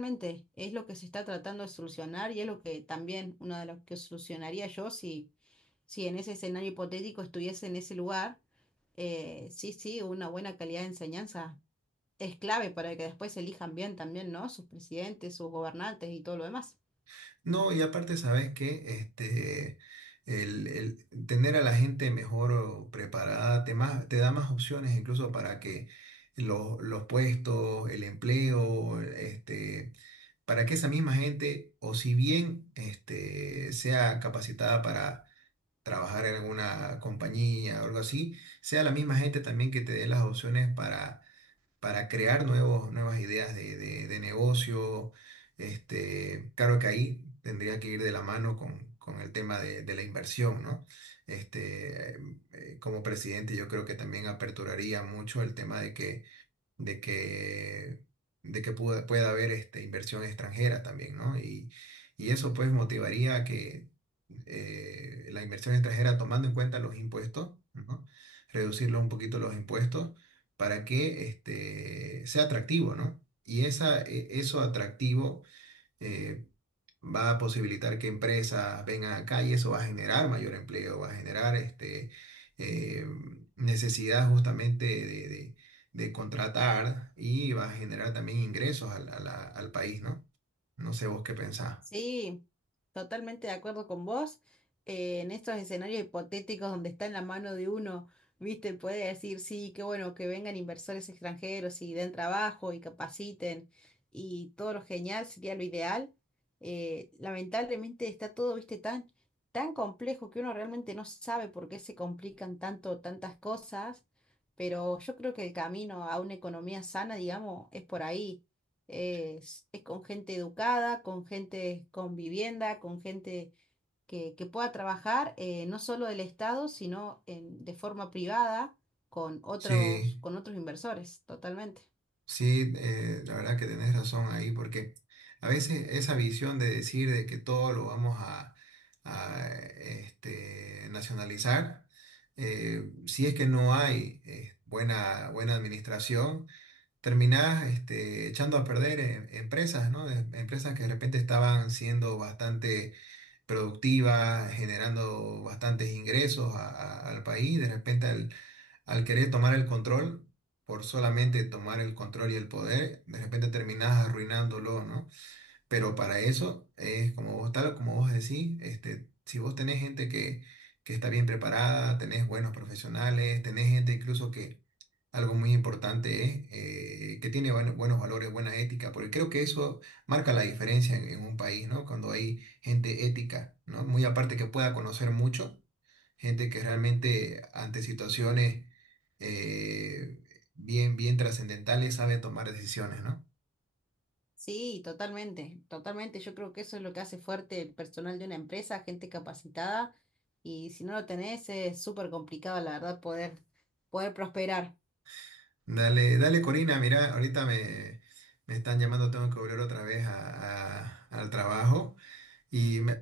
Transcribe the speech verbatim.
Realmente es lo que se está tratando de solucionar y es lo que también uno de los que solucionaría yo si, si en ese escenario hipotético estuviese en ese lugar. Eh, sí, sí, una buena calidad de enseñanza es clave para que después elijan bien también, ¿no? Sus presidentes, sus gobernantes y todo lo demás. No, y aparte, sabes que este, el, el tener a la gente mejor o preparada te, más, te da más opciones incluso para que los, los puestos, el empleo, este, para que esa misma gente, o si bien este, sea capacitada para trabajar en alguna compañía o algo así, sea la misma gente también que te dé las opciones para para crear nuevos, nuevas ideas de, de- de negocio. Este, claro que ahí tendría que ir de la mano con, con el tema de, de la inversión, ¿no? Este, eh, como presidente yo creo que también aperturaría mucho el tema de que, de que, de que pueda, pueda haber este, inversión extranjera también, ¿no? Y, y eso pues motivaría a que eh, la inversión extranjera, tomando en cuenta los impuestos, ¿no? Reducirlo un poquito los impuestos para que este, sea atractivo, ¿no? Y esa, e- eso atractivo eh, va a posibilitar que empresas vengan acá y eso va a generar mayor empleo, va a generar este, eh, necesidad justamente de, de- de contratar y va a generar también ingresos al, a la- al país, ¿no? No sé vos qué pensás. Sí, totalmente de acuerdo con vos. Eh, en estos escenarios hipotéticos donde está en la mano de uno, viste, puede decir, sí, qué bueno que vengan inversores extranjeros y den trabajo y capaciten y todo lo genial sería lo ideal. Eh, lamentablemente está todo, viste, tan, tan complejo que uno realmente no sabe por qué se complican tanto tantas cosas, pero yo creo que el camino a una economía sana, digamos, es por ahí. Es, es con gente educada, con gente con vivienda, con gente que, que pueda trabajar eh, no solo del Estado, sino en- de forma privada con otros, Sí, con otros inversores, totalmente. sí, eh, la verdad que tenés razón ahí, porque a veces esa visión de decir de que todo lo vamos a, a, este, nacionalizar, eh, si es que no hay eh, buena, buena administración, terminás este, echando a perder eh, empresas, ¿no? Eh, Empresas que de repente estaban siendo bastante productivas, generando bastantes ingresos a- a- al país, de repente al, al querer tomar el control, por solamente tomar el control y el poder, de repente terminás arruinándolo, ¿no? Pero para eso es como vos, tal como vos decís, este, si vos tenés gente que, que está bien preparada, tenés buenos profesionales, tenés gente incluso que algo muy importante es eh, que tiene buen- buenos valores, buena ética, porque creo que eso marca la diferencia en, en un país, ¿no? Cuando hay gente ética, ¿no? Muy aparte que pueda conocer mucho, gente que realmente ante situaciones eh, bien, bien trascendentales sabe tomar decisiones, ¿no? Sí, totalmente, totalmente. Yo creo que eso es lo que hace fuerte el personal de una empresa, gente capacitada, y si no lo tenés es súper complicado, la verdad, poder, poder prosperar. Dale, dale Corina, mira, ahorita me, me están llamando, tengo que volver otra vez a- a- al trabajo y me,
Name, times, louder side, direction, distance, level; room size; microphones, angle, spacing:
voice 1, 0.0-5.3 5.9-8.3 9.0-11.6 12.2-16.7 91.9-92.4 93.0-94.3 94.9-98.0 98.4-103.7 104.1-106.1 106.6-109.1 109.5-114.0 114.6-118.4 118.9-119.6 119.9-123.5 124.1-128.7 129.1-131.7 194.5-199.9 200.4-203.4 203.9-204.7, equal, 5° left, 0.4 m, -37 dB
voice 2, 17.1-35.2 35.9-41.2 41.8-56.4 56.8-58.0 58.4-63.9 64.3-70.2 70.6-73.2 73.5-75.7 76.0-76.5 77.0-90.2 90.8-91.8 129.6-130.2 132.3-138.8 139.0-146.8 147.0-160.3 160.7-174.6 175.1-185.6 186.2-188.7 189.2-190.2 190.6-193.2 205.1-205.4 205.7-212.9, right 3 dB, 85° right, 0.8 m, -31 dB
5.0 x 2.5 x 2.7 m
head